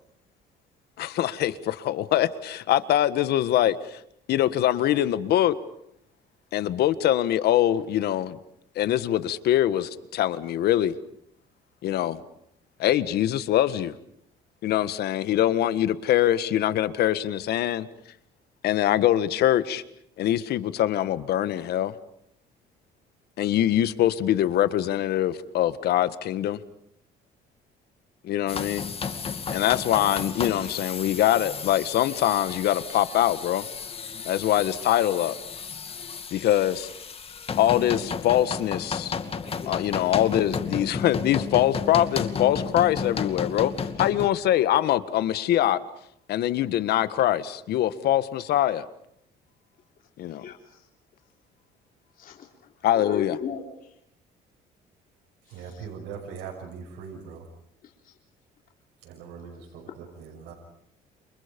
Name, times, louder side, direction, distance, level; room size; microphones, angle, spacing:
voice 1, 1.0-4.0 4.3-5.6 6.5-8.4 8.8-10.9 11.8-12.2 12.8-13.9 14.6-17.9 18.6-19.8 20.2-21.9 23.4-26.6 28.2-28.9 29.5-33.7 34.3-35.4 36.3-36.9 37.6-39.1 39.7-45.8 46.3-48.9 50.2-50.4 52.8-53.4, left 12 dB, 70° left, 1.6 m, -23 dB
sound 1, 28.5-44.3, left 5 dB, 35° left, 2.5 m, -33 dB
voice 2, 50.2-50.9 52.1-52.5 52.9-54.0 55.5-55.8 57.8-58.2, left 8 dB, 55° left, 3.9 m, -37 dB
voice 3, 55.5-57.5 59.0-60.5, right 6 dB, 90° right, 6.4 m, -41 dB
29.5 x 29.0 x 5.3 m
cardioid pair, 110°, 17 cm